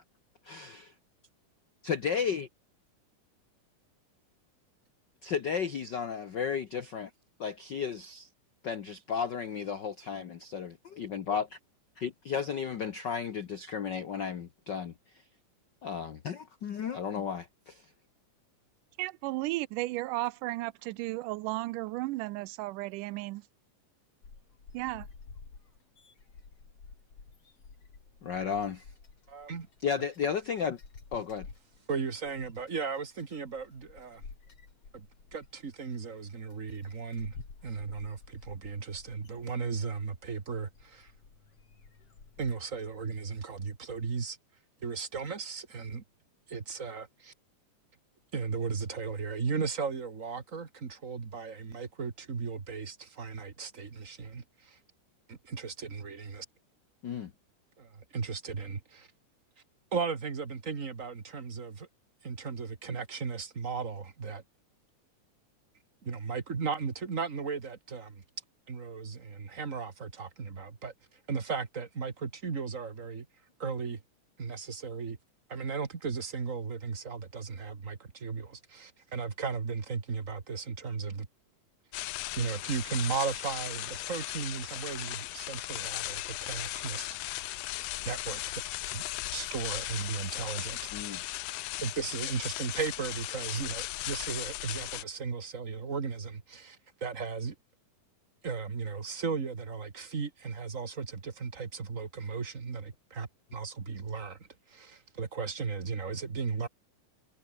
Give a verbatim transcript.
Today, today he's on a very different, like he has been just bothering me the whole time instead of even bot. He, he hasn't even been trying to discriminate when I'm done. Um, I don't know why. I can't believe that you're offering up to do a longer room than this already. I mean, yeah. Right on. Um, yeah, the, the other thing I... Oh, go ahead. What you were saying about... Yeah, I was thinking about... Uh, I've got two things I was going to read. One, and I don't know if people will be interested, but one is um, a paper, single cellular organism called Euplodes eurystomus, and it's... Uh, you know, the, what is the title here? A unicellular walker controlled by a microtubule-based finite state machine. I'm interested in reading this. Mm. Uh, interested in a lot of things I've been thinking about in terms of in terms of a connectionist model that, you know, micro not in the not in the way that um, Penrose and Hameroff are talking about, but and the fact that microtubules are a very early necessary. I mean, I don't think there's a single living cell that doesn't have microtubules, and I've kind of been thinking about this in terms of the, you know, if you can modify the protein in some way, you essentially have a connectionist network that store and be intelligent. Mm. I think this is an interesting paper because, you know, this is an example of a single cellular organism that has, um, you know, cilia that are like feet and has all sorts of different types of locomotion that can also be learned. So the question is, you know, is it being learned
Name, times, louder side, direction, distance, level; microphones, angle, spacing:
voice 1, 0.4-0.9 1.8-2.5 5.2-7.1 7.4-8.3 8.6-11.6 12.0-14.9 15.8-17.9 28.2-28.9 29.8-30.8 31.1-31.5 57.0-57.3 90.9-91.2, left 7 dB, 65° left, 1.0 m, -34 dB
voice 2, 19.0-23.4 24.7-25.1, right 19 dB, 85° right, 2.2 m, -34 dB
sound 1, 24.2-43.3, left 4 dB, 45° left, 5.1 m, -52 dB
voice 3, 29.3-29.7 31.9-34.2 34.9-35.1 35.3-37.4 37.6-41.1 42.4-44.4 44.8-46.0 46.5-47.3 48.3-54.8 55.3-56.5 57.8-59.1 59.9-61.9 62.2-64.4 66.0-68.2 68.7-70.9 71.3-73.3 73.6-74.0 74.4-75.2 75.5-81.3 82.4-87.6 88.0-88.4 88.9-89.0 89.3-91.4 91.8-97.6 98.4-104.4 104.7-106.7, right 5 dB, 30° right, 1.7 m, -36 dB
shopping cart metal rattle push ext, 81.9-95.0, left 17 dB, 90° left, 1.4 m, -37 dB
omnidirectional pair, 3.7 m